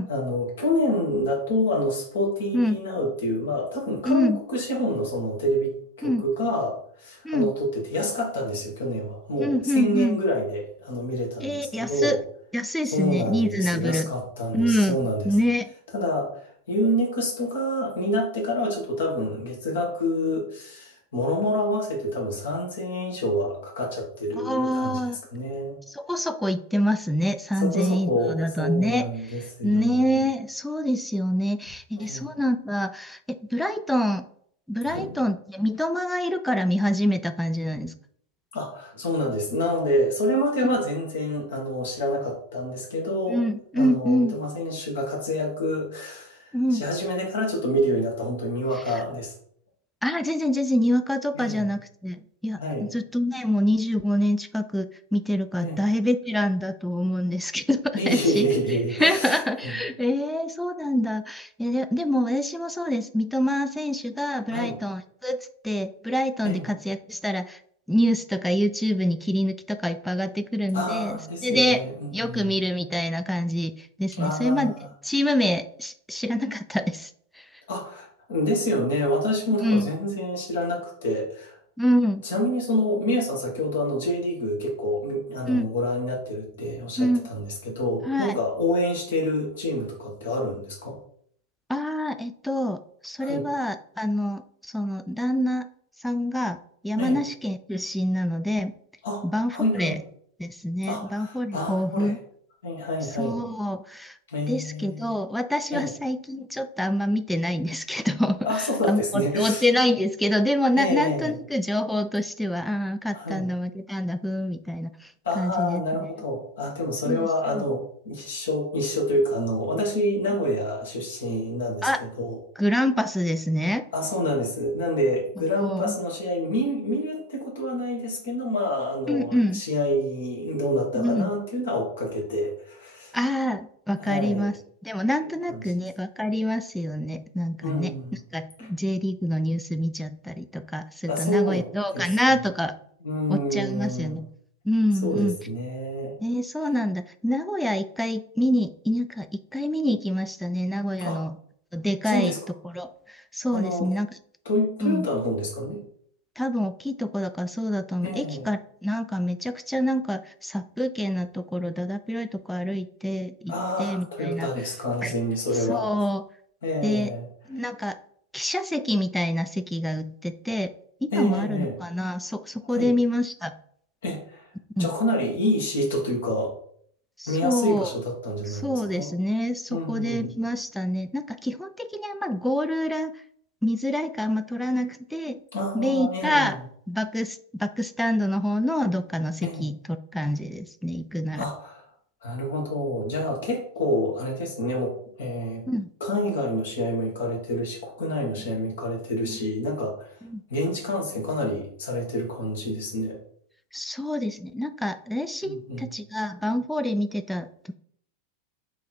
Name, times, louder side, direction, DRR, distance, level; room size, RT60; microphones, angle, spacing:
voice 1, 0.1-5.7 6.0-12.2 12.9-15.3 15.9-25.0 25.3-25.8 27.6-30.0 31.9-32.3 34.8-35.2 38.5-43.4 43.7-49.3 51.3-51.7 52.6-52.9 55.6-55.8 57.9-59.4 59.6-59.8 64.5-64.8 66.4-66.7 70.7-72.5 74.2-74.9 77.7-81.6 82.2-91.0 93.2-93.4 97.0-97.2 99.0-99.2 99.5-100.0 100.9-102.2 102.6-103.4 104.3-105.1 105.7-105.9 108.4-109.6 110.8-111.3 113.1-113.5 115.2-121.9 122.2-122.4 123.9-133.2 134.0-134.5 135.5-135.6 137.6-138.2 138.6-138.7 141.1-141.6 141.9-142.1 143.0-144.2 145.0-146.2 151.0-151.2 152.0-152.4 153.5-153.9 154.4-155.8 158.0-158.5 163.5-165.9 166.6-167.2 171.1-171.7 172.7-172.9 174.0-174.4 174.8-176.5 177.3-179.1 179.7-180.4 185.5-186.5 189.4-189.7 191.4-191.8 192.2-195.6 196.0-200.1 200.5-203.2 205.4-205.9, left 1 dB, 65° left, -1 dB, 1.5 m, -27 dB
voice 2, 4.1-4.4 6.0-6.2 7.2-7.5 9.4-10.2 11.4-12.2 12.5-14.1 14.5-15.0 15.2-15.7 24.3-25.2 25.9-29.1 29.6-34.3 34.7-37.9 40.6-40.8 43.3-44.4 46.5-46.8 48.9-49.0 50.0-65.4 65.6-67.6 67.9-71.8 72.1-74.7 75.0-77.5 79.5-79.9 81.8-82.2 85.5-85.7 87.0-87.3 88.1-88.4 91.7-95.7 96.0-96.6 96.8-98.7 99.2-100.0 100.4-102.2 103.2-104.2 104.5-115.1 115.4-115.8 117.1-117.3 117.5-117.6 121.8-122.0 122.6-123.9 125.6-126.0 129.1-129.6 130.9-131.3 133.1-134.5 134.8-142.7 143.3-144.3 144.7-145.4 146.2-149.3 149.5-151.3 151.7-152.3 152.6-154.1 154.8-155.1 156.4-163.5 163.8-164.5 165.0-165.1 165.7-166.2 166.8-167.1 167.5-168.0 168.3-170.7 171.0-173.5 174.8-174.9 177.2-177.9 178.5-183.1 183.6-185.4 185.7-186.6 186.9-191.5 195.7-195.9 198.4-198.5 199.2-199.4 200.3-200.4 203.7-207.5, left 1 dB, 5° left, 10 dB, 0.3 m, -26 dB
3.9 x 3.0 x 4.3 m, 0.62 s
figure-of-eight pair, 90°, 0 cm